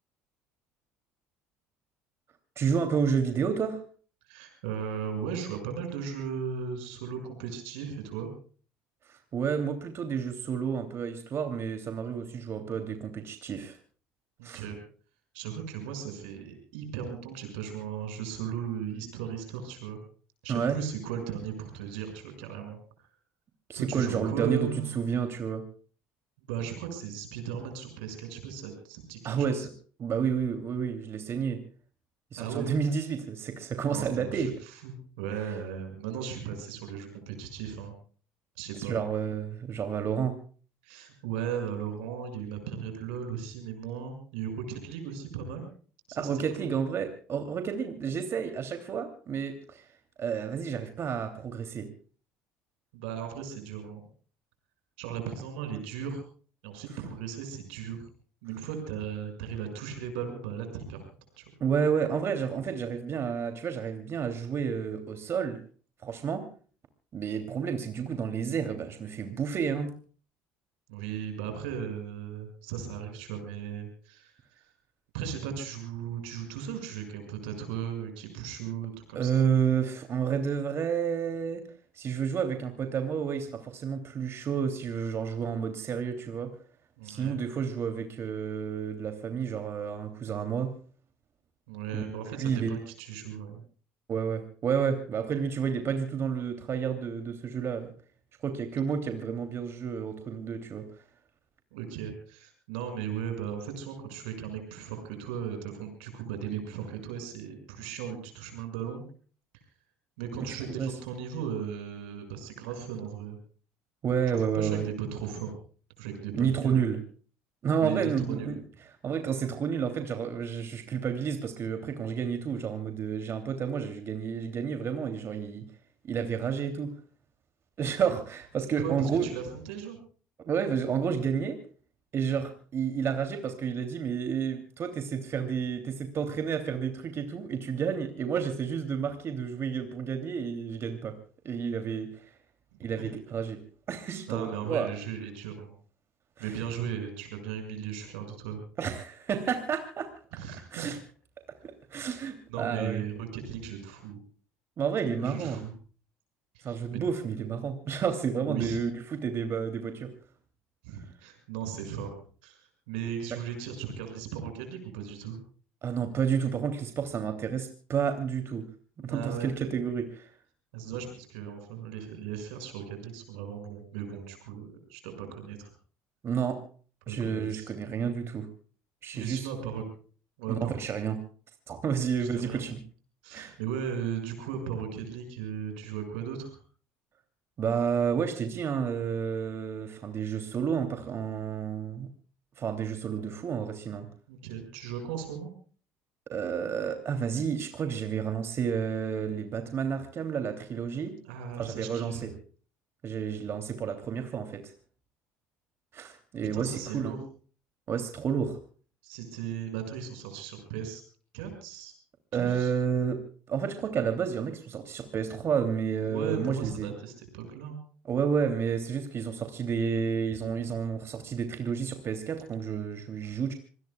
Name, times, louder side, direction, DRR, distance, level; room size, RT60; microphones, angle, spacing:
voice 1, 2.6-3.8 9.1-13.8 14.4-14.7 20.5-20.8 23.7-25.6 29.2-29.7 30.0-31.6 32.3-34.5 38.8-40.4 46.2-49.9 50.2-51.9 61.6-65.6 66.0-66.5 67.1-69.9 79.1-81.6 81.9-86.5 87.0-90.7 91.9-92.8 94.1-97.9 98.4-100.8 110.8-110.9 114.0-114.8 116.3-117.0 117.6-118.6 119.0-125.6 126.0-126.9 127.8-129.3 130.5-131.6 132.1-141.1 141.4-142.3 142.8-143.6 143.9-144.9 146.4-146.6 148.8-150.1 150.7-151.0 151.9-153.0 154.8-155.6 156.6-160.1 165.8-168.7 169.0-170.3 176.2-176.6 177.1-178.5 179.0-179.5 180.5-181.2 181.7-182.8 183.3-183.5 187.6-192.1 192.6-194.1 196.3-201.2 201.6-202.3 203.0-204.6 205.9-207.1 207.9-208.6 212.3-213.2 213.5-216.9 218.1-223.5, right 7 dB, 45° right, 6 dB, 3.0 m, -30 dB
voice 2, 4.3-8.3 14.4-14.8 15.3-20.0 20.4-22.8 23.7-24.9 26.5-29.7 32.4-32.7 33.9-34.5 34.8-37.9 38.6-39.0 40.8-45.6 46.1-46.3 52.9-54.0 55.0-56.2 56.6-58.0 58.4-61.0 61.4-61.5 70.9-74.3 75.1-79.3 87.0-87.4 91.7-93.6 101.7-109.0 110.2-113.4 114.3-115.5 116.0-116.8 117.8-118.5 128.8-130.0 144.3-145.7 146.4-148.6 150.3-150.9 152.5-154.2 155.2-155.7 156.5-157.0 158.4-158.8 160.8-165.4 169.0-169.5 170.7-174.6 174.9-175.7 177.1-177.7 179.1-179.8 180.4-180.8 182.2-182.6 183.2-186.5 194.3-195.5 201.2-202.3 206.5-207.2 209.0-211.0 211.3-211.9 212.3-212.7 216.0-217.8, right 8 dB, 85° right, 5 dB, 6.2 m, -36 dB
26.5 x 19.5 x 2.3 m, 0.41 s
supercardioid pair, 75°, 6 cm